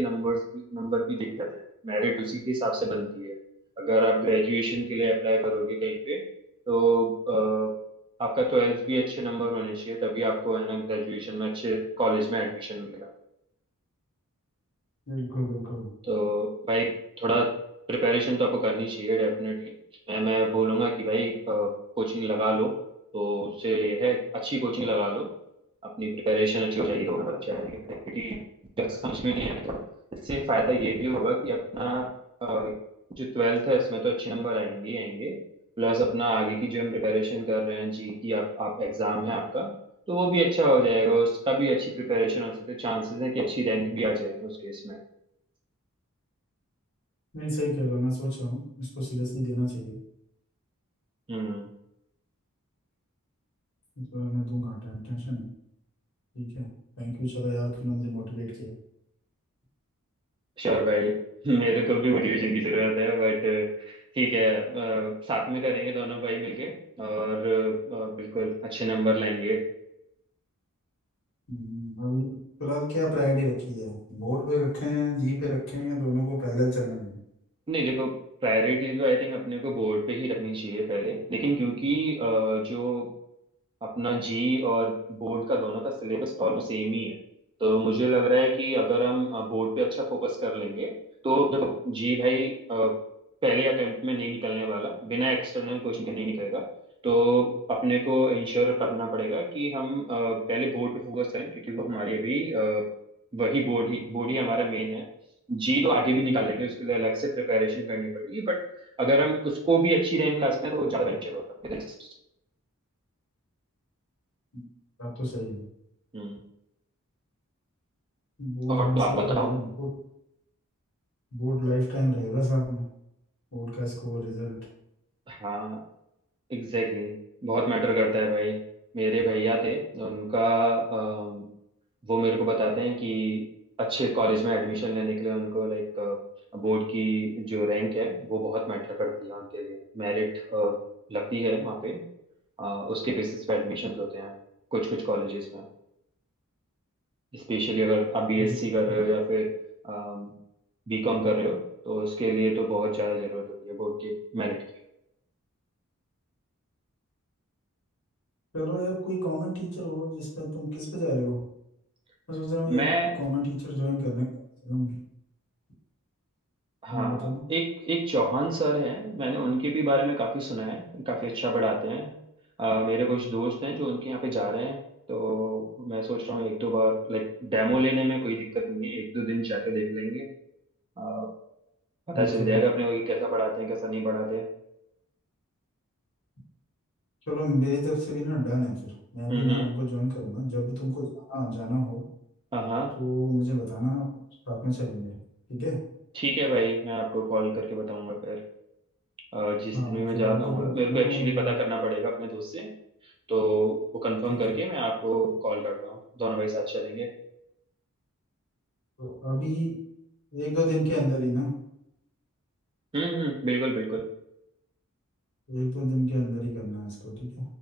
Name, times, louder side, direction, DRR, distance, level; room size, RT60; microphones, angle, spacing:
voice 1, 0.0-3.4 3.8-6.2 6.7-7.7 8.2-13.0 16.0-16.9 17.2-17.5 17.9-19.7 20.1-22.7 23.1-25.3 25.8-27.8 28.1-28.4 28.8-29.8 30.2-32.1 32.4-32.7 33.2-35.4 35.8-39.7 40.1-45.0 51.3-51.7 60.6-61.2 61.4-66.7 67.0-69.6 77.7-78.1 78.4-83.1 83.8-87.2 87.6-90.9 91.2-92.9 93.4-96.6 97.0-102.9 103.3-105.0 105.5-108.6 109.0-111.4 111.7-111.9 116.1-116.4 118.7-119.5 125.3-125.8 126.5-127.1 127.4-128.6 128.9-131.5 132.0-133.4 133.8-136.2 136.5-140.7 141.1-142.0 142.6-144.3 144.7-145.6 147.3-149.5 149.8-150.3 150.9-151.6 151.9-154.6 162.7-163.1 166.8-172.1 172.6-174.8 175.1-180.3 181.0-181.3 182.1-184.5 189.3-189.7 192.5-192.9 196.1-198.4 199.3-202.7 203.3-207.1 212.9-214.1, right 1 dB, 20° right, 0 dB, 0.4 m, -27 dB
voice 2, 15.1-15.9 47.3-50.0 54.1-55.4 56.3-56.7 57.0-58.7 71.5-77.1 114.5-114.6 115.0-115.6 118.4-119.9 121.3-122.8 123.5-124.6 148.4-148.5 158.5-161.4 162.3-162.8 163.1-164.2 164.6-164.9 166.9-167.4 182.1-182.6 187.3-192.0 193.0-194.0 194.5-195.1 195.5-195.8 199.7-201.5 204.3-204.4 209.0-209.8 210.3-211.5 215.5-217.4, equal, 65° left, -5 dB, 1.2 m, -29 dB
2.4 x 2.4 x 2.8 m, 0.77 s
head